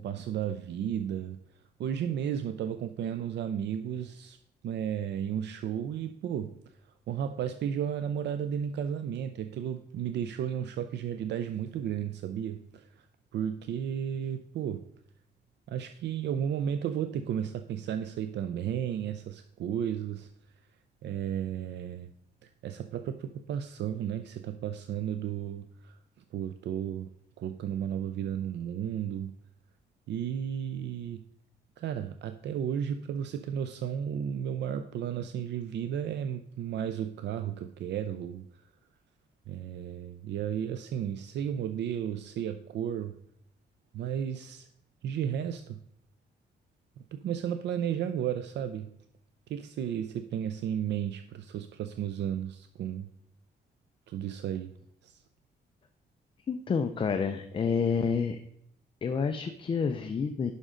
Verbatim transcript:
passo da vida. Hoje mesmo eu tava acompanhando uns amigos é, em um show e, pô, um rapaz pediu a namorada dele em casamento e aquilo me deixou em um choque de realidade muito grande, sabia? Porque, pô, acho que em algum momento eu vou ter que começar a pensar nisso aí também, essas coisas, é, essa própria preocupação, né, que você tá passando do, pô, eu tô colocando uma nova vida no mundo e, cara, até hoje, pra você ter noção, o meu maior plano, assim, de vida é mais o carro que eu quero, é, e aí, assim, sei o modelo, sei a cor, mas de resto, eu tô começando a planejar agora, sabe? O que que você você tem assim em mente para os seus próximos anos com tudo isso aí? Então, cara, é... eu acho que a vida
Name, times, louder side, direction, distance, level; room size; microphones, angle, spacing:
voice 1, 0.0-1.4 1.8-4.4 4.6-6.5 7.1-13.0 13.3-14.8 15.7-20.3 21.0-22.1 22.4-26.0 26.3-27.1 27.4-29.3 30.1-31.2 31.8-38.6 39.5-43.2 43.9-44.7 45.0-45.8 47.1-48.9 49.5-53.1 54.1-54.7 55.0-55.2, right 9 dB, 80° right, 0.4 m, -33 dB
voice 2, 56.5-58.4 59.0-60.5, left 5 dB, 30° left, 0.4 m, -29 dB
11.0 x 5.3 x 3.8 m
wide cardioid pair, 165°, 18 cm